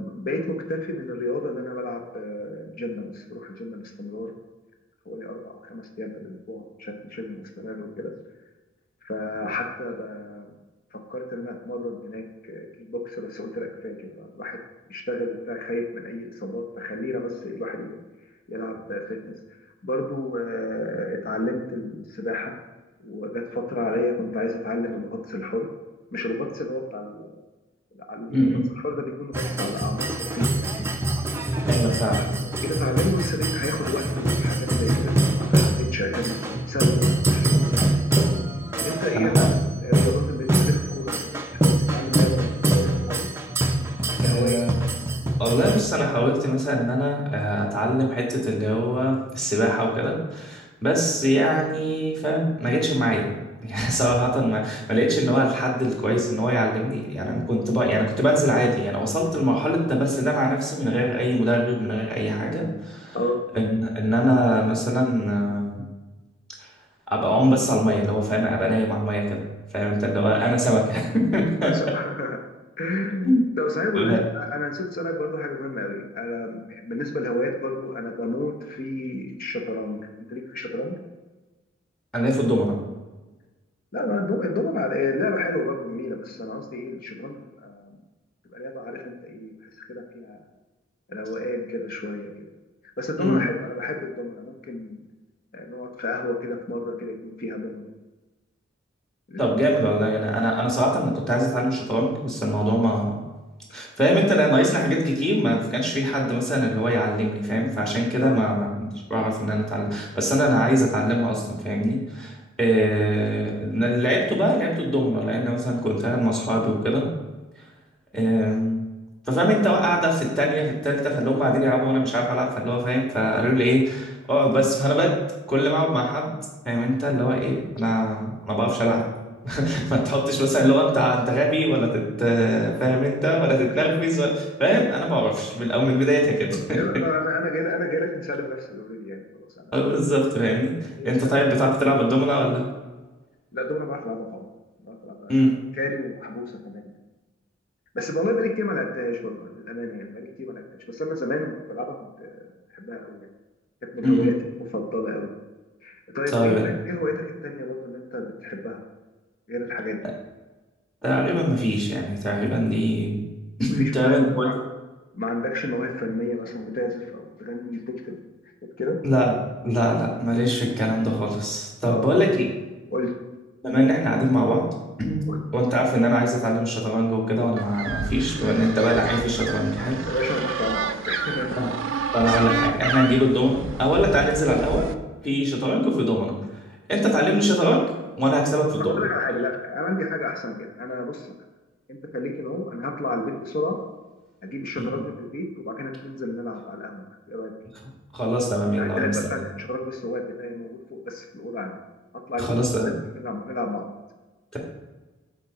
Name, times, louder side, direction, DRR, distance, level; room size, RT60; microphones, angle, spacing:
voice 1, 0.0-4.3 5.1-8.1 9.0-10.5 10.9-14.6 14.9-18.0 18.5-19.3 19.8-22.6 23.0-25.7 26.1-27.4 28.1-28.5 28.8-30.7 31.8-32.2 32.6-37.7 38.8-43.3 44.0-44.6 54.1-54.2 63.1-63.4 71.6-72.4 72.8-80.0 80.3-81.0 83.9-88.0 88.5-89.5 89.9-90.4 91.1-92.3 93.0-95.0 95.5-97.9 99.3-99.5 108.2-108.4 136.8-139.7 141.0-141.3 143.5-144.5 144.8-145.5 145.8-146.9 147.9-153.3 153.9-155.3 155.8-158.8 159.5-160.0 163.7-164.5 165.1-168.2 168.8-169.0 171.8-172.1 172.9-173.3 175.3-175.4 180.1-181.6 188.8-191.3 191.9-193.8 194.4-197.5 198.8-201.8 202.3-202.6 203.0-203.9, left 1 dB, 50° left, 4 dB, 0.8 m, -30 dB
voice 2, 28.3-28.7 31.7-32.3 39.1-39.5 44.2-44.7 45.4-53.3 53.6-63.2 63.5-65.8 67.1-69.5 69.7-71.7 73.2-73.4 73.9-74.3 82.1-82.8 93.2-93.5 99.4-103.1 103.7-112.3 112.6-117.1 118.1-118.8 119.3-125.2 125.5-126.3 126.6-129.1 129.4-134.3 134.6-136.8 139.7-142.7 145.3-145.6 154.0-154.3 156.3-156.7 161.0-163.2 163.6-164.5 169.0-169.4 169.6-172.5 173.6-174.7 175.0-175.3 175.5-180.0 181.6-181.7 182.1-184.9 185.2-186.3 186.9-187.9 188.2-189.0 194.8-195.0 198.1-199.4 202.4-202.9 204.5-204.6, equal, 5° left, -1 dB, 1.5 m, -22 dB
sound 1, 29.3-45.8, right 1 dB, 15° right, 0.4 m, -23 dB
sound 2, 177.6-184.9, right 6 dB, 85° right, 0.4 m, -29 dB
7.4 x 3.8 x 5.0 m, 1.1 s
head